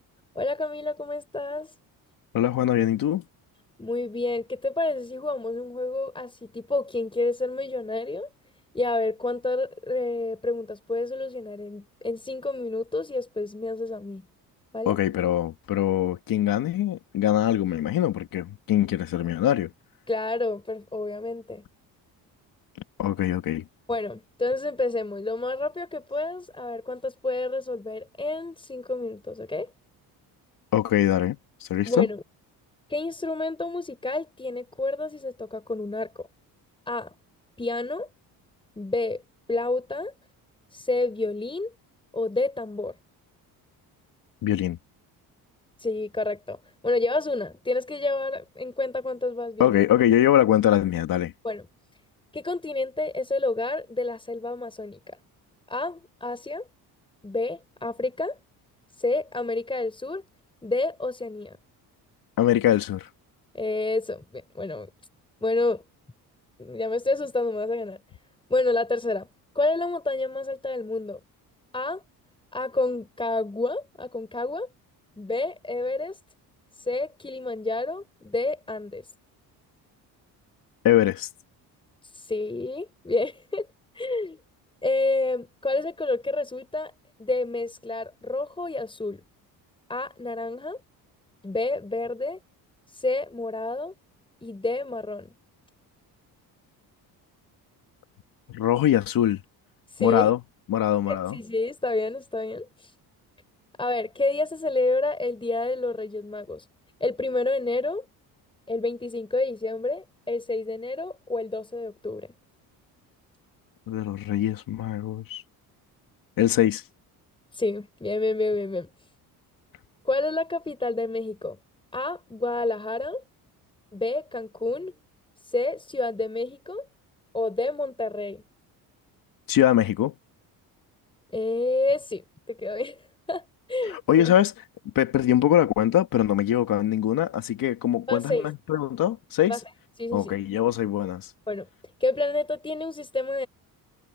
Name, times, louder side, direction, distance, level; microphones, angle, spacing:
voice 1, 0.3-1.7 3.8-8.3 8.7-14.2 14.7-15.0 20.1-21.6 23.9-29.7 31.9-32.2 32.9-36.3 36.9-37.1 37.6-38.1 38.8-39.2 39.5-40.1 40.7-41.7 42.1-43.0 45.8-46.6 46.8-49.8 51.4-51.6 52.3-55.2 55.7-56.7 57.2-58.4 59.0-60.2 60.6-61.6 63.5-64.9 65.4-65.8 66.6-68.0 68.5-69.3 69.5-71.2 71.7-72.0 72.5-74.7 75.2-76.2 76.7-79.1 82.0-83.7 83.9-84.4 84.8-86.9 87.2-89.2 89.9-90.8 91.4-92.4 92.9-93.9 94.4-95.3 99.9-100.3 101.1-102.9 103.8-106.7 107.0-108.0 108.7-112.3 117.5-118.9 120.0-121.6 121.9-123.2 123.9-125.0 125.4-126.9 127.3-128.4 131.3-134.3 138.1-138.5 139.5-139.6 140.0-140.4 141.5-141.7 142.0-143.5, left 2 dB, 15° left, 5.8 m, -29 dB
voice 2, 2.3-3.2 14.9-19.7 23.0-23.6 30.7-32.1 44.4-44.8 49.6-51.3 62.4-63.1 80.8-81.3 98.5-99.4 100.0-100.4 100.7-101.4 113.9-115.4 116.4-116.8 129.5-130.1 133.9-134.5 135.0-139.6 140.1-141.3, left 12 dB, 60° left, 2.1 m, -23 dB
cardioid pair, 125°, 38 cm